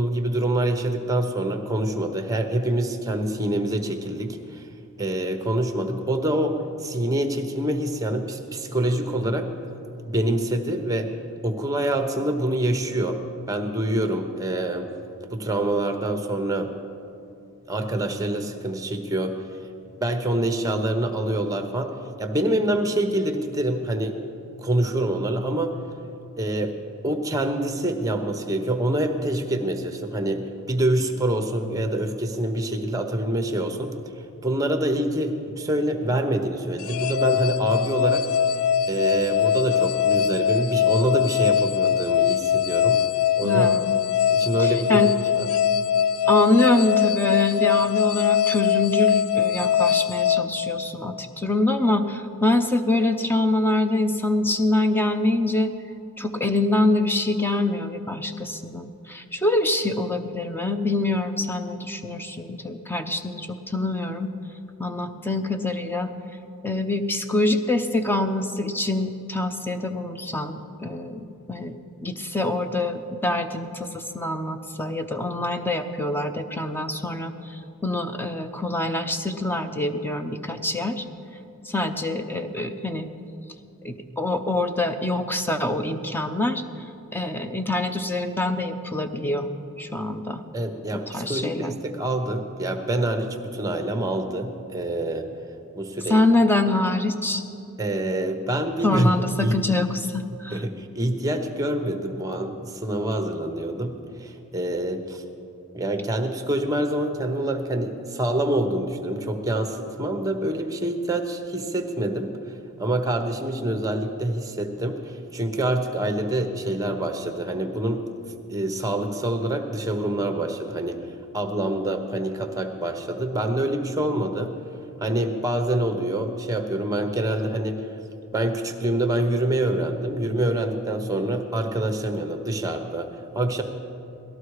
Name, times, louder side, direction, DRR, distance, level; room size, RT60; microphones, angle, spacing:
voice 1, 0.0-4.7 5.0-9.5 10.0-11.1 11.4-13.2 13.5-14.9 15.3-16.7 17.7-19.6 20.0-24.2 24.6-25.7 26.4-26.7 27.0-34.0 34.4-38.3 38.9-43.0 43.4-43.7 44.3-45.0 45.4-45.5 90.5-95.3 95.8-96.2 97.8-99.1 99.4-99.6 100.5-105.2 105.7-112.3 112.8-118.1 118.5-121.0 121.3-124.5 125.0-127.9 128.3-133.6, right 1 dB, 15° right, 6 dB, 1.0 m, -26 dB
sound 1, 36.8-51.2, left 9 dB, 65° left, 0.3 m, -22 dB
voice 2, 43.4-44.0 44.6-45.1 46.3-55.7 56.2-64.3 64.8-66.1 66.6-81.1 81.6-83.1 83.8-86.6 87.1-89.5 89.8-90.4 91.1-91.7 96.1-97.4 98.8-100.6, left 2 dB, 10° left, 7 dB, 0.6 m, -25 dB
18.0 x 13.5 x 4.8 m, 2.7 s
head